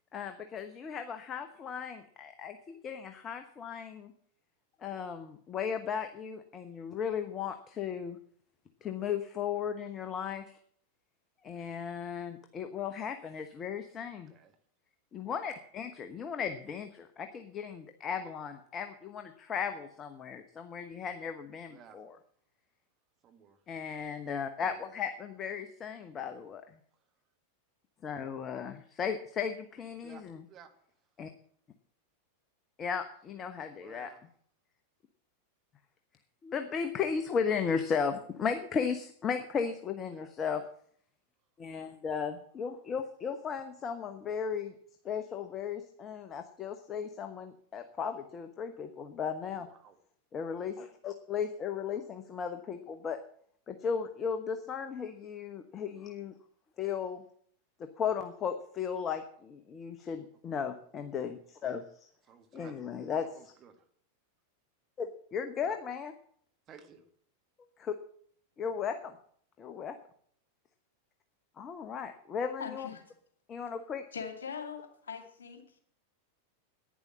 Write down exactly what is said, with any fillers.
uh, because you have a high flying. I I keep getting a high flying um, way about you, and you really want to to move forward in your life, and it will happen. It's very soon. Okay. You want adventure. You want adventure. I keep getting the Avalon. Av- you want to travel somewhere, somewhere you had never been Yeah, before, somewhere. and uh, that will happen very soon. By the way, so uh, save save your pennies Yeah, and, yeah. and yeah, you know how to do that. But be peace within yourself. Make peace. Make peace within yourself, and uh, you'll you'll you'll find someone very special very soon. I still see someone, uh, probably two or three people by now. Wow. They're releasing, release, they're releasing some other people, but but you'll you'll discern who you who you feel the quote unquote feel like you should know and do. So Sounds good. anyway, that's Sounds good. you're good, man. Thank you. Cool. You're welcome. You're welcome. All right, Reverend, you Um, want you want a quick? Jojo, I think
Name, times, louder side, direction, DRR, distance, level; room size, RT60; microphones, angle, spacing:
voice 1, 0.1-4.1 4.8-8.2 8.8-10.6 11.4-14.3 15.1-22.2 23.7-26.6 28.0-30.4 31.2-31.3 32.8-34.1 36.4-40.6 41.6-44.7 45.0-49.7 50.3-53.2 53.7-56.3 56.8-57.2 57.8-62.1 62.5-63.3 65.0-66.1 67.8-67.9 68.6-69.2 69.6-69.9 71.6-72.9 73.5-74.0, left 6 dB, 25° left, 8 dB, 1.0 m, -36 dB
voice 2, 21.7-22.0 23.2-23.6 30.0-30.7 33.8-34.2 40.1-40.3 40.6-40.7 49.5-50.0 62.2-62.8 63.4-63.8 65.6-65.8 66.7-67.0, right 7 dB, 30° right, 6 dB, 1.9 m, -55 dB
voice 3, 72.6-73.0 74.1-75.8, left 6 dB, 65° left, 7 dB, 2.3 m, -41 dB
11.0 x 9.8 x 7.4 m, 0.62 s
figure-of-eight pair, 90°, 0 cm